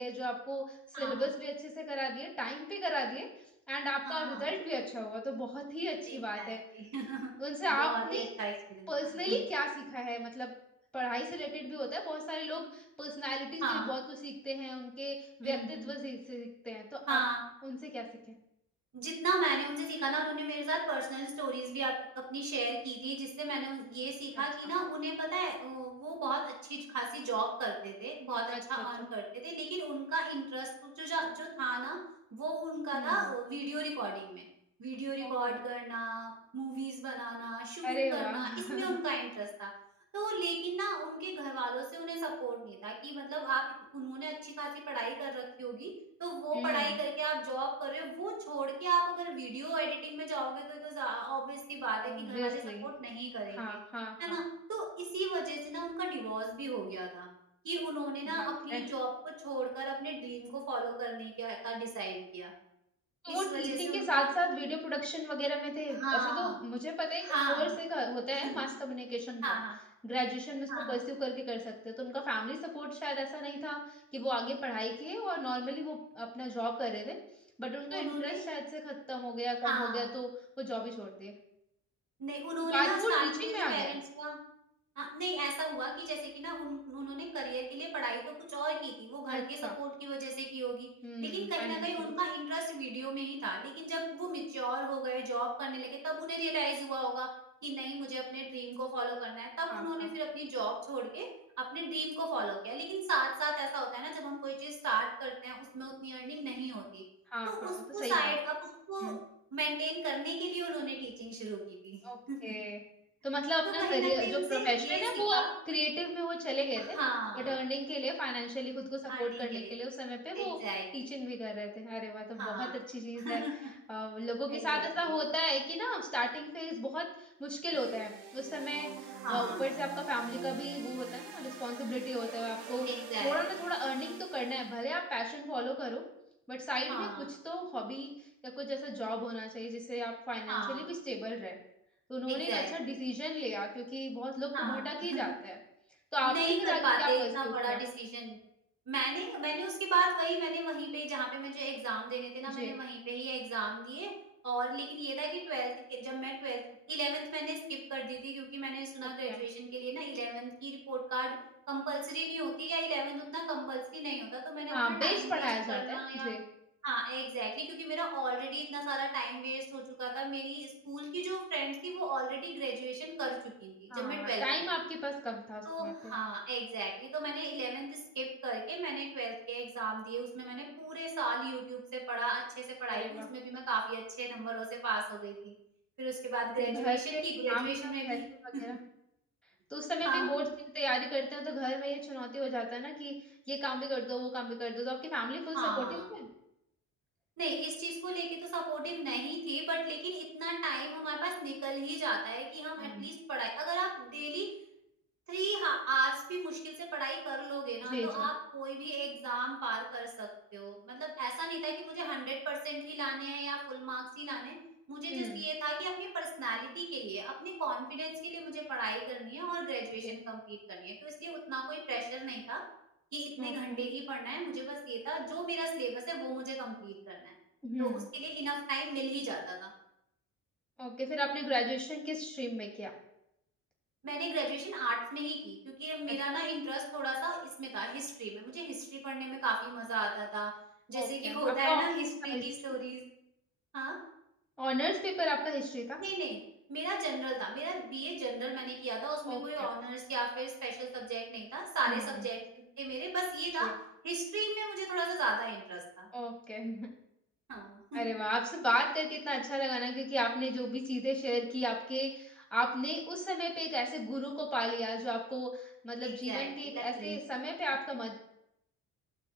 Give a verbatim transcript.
जो आपको हाँ। सिलेबस भी अच्छे से करा दिए, टाइम पे करा दिए एंड आपका हाँ। रिज़ल्ट भी अच्छा हुआ, तो बहुत ही अच्छी बात है। एग्ज़ैक्टली उनसे बहुत आपने ही अच्छा एक्सपीरियंस पर्सनली था। क्या सीखा है? मतलब पढ़ाई से रिलेटेड भी होता है, बहुत सारे लोग पर्सनैलिटी से भी हाँ। बहुत कुछ सीखते हैं, उनके हुँ, हुँ। व्यक्तित्व से से सीखते हैं, तो आप हाँ। उनसे क्या सीखे? जितना मैंने उनसे सीखा ना उन्होंने मेरे साथ पर्सनल स्टोरीज़ भी अप अपनी शेयर की थी जिससे मैंने उन ये सीखा कि अच्छा। ना उन्हें पता है अ, वो बहुत अच्छी खासी जॉब करते थे, बहुत अच्छा अच्छा, अर्न अच्छा। करते थे लेकिन उनका इंटरेस्ट जो जा जो था ना वो उनका था हुँ। अ, वीडियो रिकॉर्डिंग में। वीडियो रिकॉर्ड ओह! करना, मूवीज़ बनाना, शूट अरे करना वाह! इसमें उनका इंटरेस्ट था। तो लेकिन ना उनके घरवालों से उन्हें सपोर्ट नहीं था कि मतलब आप इत उन्होंने अच्छी खासी पढ़ाई कर रखी होगी तो वो पढ़ाई हुँ। करके आप जॉब कर रहे हो, वो छोड़ के आप अगर वीडियो एडिटिंग में जाओगे तो ये तो ज़ा ऑब्वियस सी बात है कि घरवाले ऑब्वियसली सपोर्ट नहीं करेंगे, हाँ, हाँ, है हाँ। ना? तो इसी वजह से ना उनका डिवोर्स भी हो गया था, कि उन्होंने ना बाप अपनी रे! जॉब को छोड़कर अपने ड्रीम को फॉलो करने क्या का डिसाइड किया। तो वो इस वजह से टीचिंग के उनका साथ-साथ वीडियो प्रोडक्शन वगैरह में थे? ऐसे तो हाँ, मुझे पता है कि हाँ। कोर्स एक होता है मास कम्युनिकेशन का, हाँ, हाँ। ग्रेजुएशन में उसको हाँ, हाँ। परस्यू करके कर सकते हो, तो उनका फैमिली सपोर्ट शायद ऐसा नहीं था कि वो आगे पढ़ाई किए और नॉर्मली वो अपना जॉब कर रहे थे, बट उनका उन्होंने इंटरेस्ट शायद से खत्म हो गया, कम हो गया हाँ। तो वो जॉब ही छोड़ दिए। नहीं, तो उन्होंने बाद ना में वो स्टार्टिंग टीचिंग में में तो आ गए? पेरेंट्स का हाँ, नहीं ऐसा हुआ कि जैसे कि ना उन उन्होंने करियर के लिए पढ़ाई तो कुछ और की थी, वो घर के अच्छा। सपोर्ट की वजह से की होगी। लेकिन हुँ, कहीं न कहीं अंडरस्टूड। उनका इंटरेस्ट वीडियो में ही था। लेकिन जब वो मैच्योर हो गए, जॉब करने लगे, तब उन्हें रियलाइज़ हुआ होगा कि नहीं मुझे अपने ड्रीम को फ़ॉलो करना है। तब हाँ, उन्होंने हाँ। फिर अपनी जॉब छोड़ के अपने ड्रीम को फ़ॉलो किया। लेकिन साथ-साथ ऐसा होता है ना जब हम कोई चीज़ स्टार्ट करते हैं, उसमें उतनी अर्निंग नहीं होती। हाँ, तो हाँ, वो तो उसको सही बात साइड है। अब उसको हुँ। मेंटेन करने के लिए उन्होंने टीचिंग शुरू की थी। ओके। तो मतलब तो अपना कहीं न करियर कहीं जो उनसे प्रोफ़ेशन ये है वो सीखा आप क्रिएटिव में वो चले गए थे, बट हाँ, अर्निंग के लिए फाइनेंशियली खुद को सपोर्ट अर्निंग के करने के लिए। लिए उस समय पे वो एग्ज़ैक्टली टीचिंग भी कर रहे थे। अरे वाह! तो बहुत हाँ। अच्छी चीज़ है। अ, लोगों के साथ ऐसा एग्ज़ैक्टली होता है कि ना स्टार्टिंग फेज़ बहुत मुश्किल होता है। उस समय अ, हाँ, ऊपर से आपका फैमिली का भी वो होता है ना रिस्पॉन्सिबिलिटी होता है, आपको थोड़ा ना एग्ज़ैक्टली थोड़ा अर्निंग तो करना है, भले आप पैशन फ़ॉलो करो, बट साइड में हाँ, कुछ तो हॉबी या कुछ ऐसा जॉब होना चाहिए जिससे आप फाइनेंशियली हाँ, भी स्टेबल रहे। तो उन्होंने एक अच्छा एग्ज़ैक्टली डिसीजन लिया क्योंकि बहुत लोग तो हाँ। भटक ही जाते हैं। तो आपने नहीं फिर कर आगे क्या पाते इतना परस्यू बड़ा किया? डिसीज़न। मैंने मैंने उसके बाद वही मैंने वहीं पे जहाँ पे मुझे एग्ज़ाम देने थे ना मैंने जी। वहीं पे ही एग्ज़ाम दिए और लेकिन ये था कि ट्वेल्थ के जब मैं ट्वेल्थ इलेवंथ मैंने स्किप कर दी थी क्योंकि मैंने सुना ओके। ग्रेजुएशन के लिए ना इलेवंथ की रिपोर्ट कार्ड कंपल्सरी नहीं होती या इलेवंथ उतना कंपल्सरी नहीं होता तो मैंने हाँ, उतना बेस टाइम वेस्ट पढ़ाया जाता है। करना या जी। हाँ, एग्ज़ैक्टली क्योंकि मेरा ऑलरेडी इतना सारा टाइम वेस्ट हो चुका था। मेरी स्कूल की जो फ्रेंड्स थी वो ऑलरेडी ग्रेजुएशन कर चुकी थी जब मैं हाँ, ट्वेल्थ में टाइम थी। आपके पास कम था उस तो समय पे। हाँ, एग्ज़ैक्टली तो मैंने इलेवंथ स्किप करके मैंने ट्वेल्थ के एग्ज़ाम दिए, उसमें मैंने पूरे साल यूट्यूब से पढ़ा, अच्छे से पढ़ाई अरे की, वाह! उसमें भी मैं काफ़ी अच्छे नंबरों से पास हो गई थी। फिर उसके बाद फिर घर ग्रेजुएशन के की, काम ग्रेजुएशन का में भी प्रेशर वगैरह तो उस समय भी हाँ, बोर्ड्स की तैयारी करते हैं तो घर में ये चुनौती हो जाता है ना कि ये काम भी कर दो, वो काम भी कर दो, तो आपकी फैमिली फुल सपोर्टिव हाँ। थे? नहीं, इस चीज़ को लेके तो सपोर्टिव नहीं थी बट लेकिन इतना टाइम हमारे पास निकल ही जाता है कि हम एट हुँ। लीस्ट पढ़ाई अगर आप डेली थ्री हा आवर्स भी मुश्किल से पढ़ाई कर लोगे ना, जी, तो जी। आप कोई भी एग्ज़ाम पार कर सकते हो। मतलब ऐसा नहीं था कि मुझे हंड्रेड परसेंट ही लाने हैं या फुल मार्क्स ही लाने हैं। मुझे जस्ट हुँ, ये था कि अपनी पर्सनैलिटी के लिए, अपने कॉन्फिडेंस के लिए मुझे पढ़ाई करनी है और जी। ग्रेजुएशन कंप्लीट करनी है। तो इसलिए उतना कोई प्रेशर नहीं था कि इतने ओके। घंटे ही पढ़ना है। मुझे बस ये था जो मेरा सिलेबस है वो मुझे कंप्लीट करना है। तो हुँ, उसके लिए इनफ टाइम मिल ही जाता था। ओके फिर आपने ग्रेजुएशन किस स्ट्रीम में किया? मैंने ग्रेजुएशन आर्ट्स में ही की क्योंकि मेरा अच्छा, ना इंटरेस्ट थोड़ा-सा इसमें था हिस्ट्री में, मुझे हिस्ट्री पढ़ने में काफ़ी मज़ा आता था। जैसे कि ओके। होता आपका है ना ऑनर्स था हिस्ट्री की हिस्ट्री? स्टोरीज़ हाँ? ऑनर्स पेपर आपका हिस्ट्री था? नहीं, नहीं, मेरा जनरल था, मेरा बीए जनरल मैंने किया था, उसमें कोई ओके। ऑनर्स या फिर स्पेशल सब्जेक्ट नहीं था, सारे हुँ, सब्जेक्ट थे मेरे, बस ये था जी। हिस्ट्री में मुझे थोड़ा-सा ज़्यादा इंटरेस्ट था। ओके। हाँ। अरे वाह! आपसे बात करके इतना अच्छा लगा ना क्योंकि आपने जो भी चीज़ें शेयर की आपके आपने उस समय पे एक ऐसे गुरु को पा लिया जो आपको मतलब जीवन के एग्ज़ैक्टली एक ऐसे लकीली समय पे आपका मद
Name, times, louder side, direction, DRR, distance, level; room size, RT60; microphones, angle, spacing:
voice 1, 0.0-3.3 3.7-6.6 7.4-8.3 8.9-10.5 10.9-17.2 17.6-18.1 28.5-28.8 32.9-33.2 35.2-35.6 37.8-39.0 46.5-47.0 52.0-52.9 53.5-54.4 58.2-58.8 63.2-69.6 70.0-77.2 77.6-80.3 80.6-81.3 82.6-84.0 89.3-89.7 91.0-92.1 99.7-100.1 107.3-108.3 109.0-109.2 112.0-112.8 113.2-115.4 115.7-117.0 117.3-120.6 120.9-123.4 123.9-132.9 133.2-136.0 136.5-138.1 138.4-141.6 142.1-145.6 146.1-147.8 152.5-152.7 159.0-159.4 164.7-166.4 173.9-176.1 182.9-183.3 186.6-187.2 187.5-188.2 188.6-188.8 189.7-190.5 190.7-193.1 193.5-196.3 202.8-203.1 207.9-208.3 215.1-215.5 220.0-220.2 223.4-223.8 227.6-228.1 230.8-232.9 236.1-236.2 240.9-241.8 242.3-242.4 244.6-246.0 249.3-249.4 251.9-252.2 253.6-253.7 256.1-256.9 257.9-268.1, equal, 5° left, -1 dB, 2.6 m, -36 dB
voice 2, 0.9-1.3 4.0-4.5 6.1-7.3 7.8-8.9 9.3-9.4 13.6-13.9 15.4-15.9 17.1-17.4 18.9-32.0 32.3-34.4 34.8-39.7 40.1-45.9 46.2-53.8 54.2-57.3 57.6-62.5 63.3-64.3 65.9-66.6 67.2-67.7 68.3-68.7 69.4-69.8 70.7-71.0 77.9-78.4 79.6-80.1 82.2-84.4 85.0-90.9 91.2-97.3 97.6-101.3 101.6-107.0 107.4-109.2 109.5-112.5 113.6-115.0 115.3-115.5 116.8-117.6 119.1-119.8 120.3-120.8 122.4-122.8 123.2-123.7 124.5-125.1 129.2-129.6 132.9-133.3 136.9-137.3 140.5-140.8 142.3-142.7 144.5-145.4 146.2-148.4 148.9-154.1 154.4-156.6 156.9-161.4 161.7-166.3 166.8-174.4 175.6-185.5 186.0-188.2 188.5-188.8 190.0-190.3 195.5-196.1 197.4-204.5 205.3-214.6 214.9-222.6 223.1-227.3 227.8-229.7 234.0-240.5 240.9-243.0 243.7-244.0 246.0-246.4 246.7-253.7 254.0-256.1 257.5-258.1 266.0-267.2, right 3 dB, 50° right, 0 dB, 2.2 m, -36 dB
sound 1, 127.7-134.8, right 7 dB, 85° right, 1.0 m, -46 dB
13.5 x 6.0 x 2.4 m, 0.77 s
supercardioid pair, 60°, 38 cm